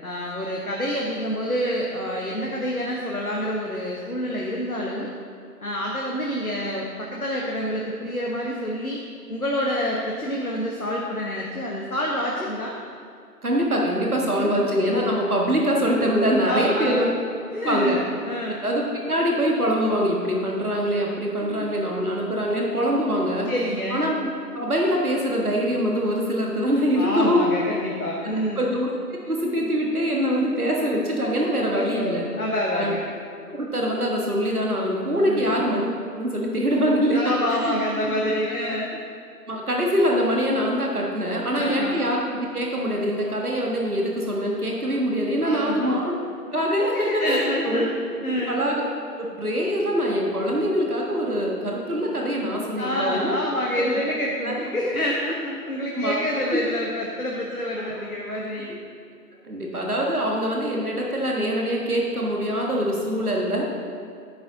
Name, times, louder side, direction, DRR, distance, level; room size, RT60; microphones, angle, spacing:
voice 1, 0.0-5.1 5.6-9.0 9.3-12.8 14.4-14.6 16.5-17.1 17.5-18.6 21.4-21.7 23.5-24.0 27.0-28.7 31.6-33.1 35.3-35.5 37.1-39.0 41.6-42.0 45.4-46.0 46.9-47.9 48.2-48.7 51.2-51.4 52.8-58.8, equal, 60° left, -2 dB, 1.1 m, -27 dB
voice 2, 13.4-17.1 17.7-18.0 18.6-23.5 23.9-24.3 24.5-27.4 28.2-28.3 28.6-28.9 29.2-32.2 32.7-32.9 33.5-35.9 36.2-37.8 38.5-38.6 39.5-46.1 46.5-47.9 48.5-48.8 49.2-53.3 53.8-54.0 54.4-54.5 55.9-56.2 56.5-56.6 59.5-63.6, equal, 65° right, -1 dB, 1.5 m, -24 dB
9.4 x 7.2 x 3.9 m, 2.4 s
figure-of-eight pair, 175°, 48 cm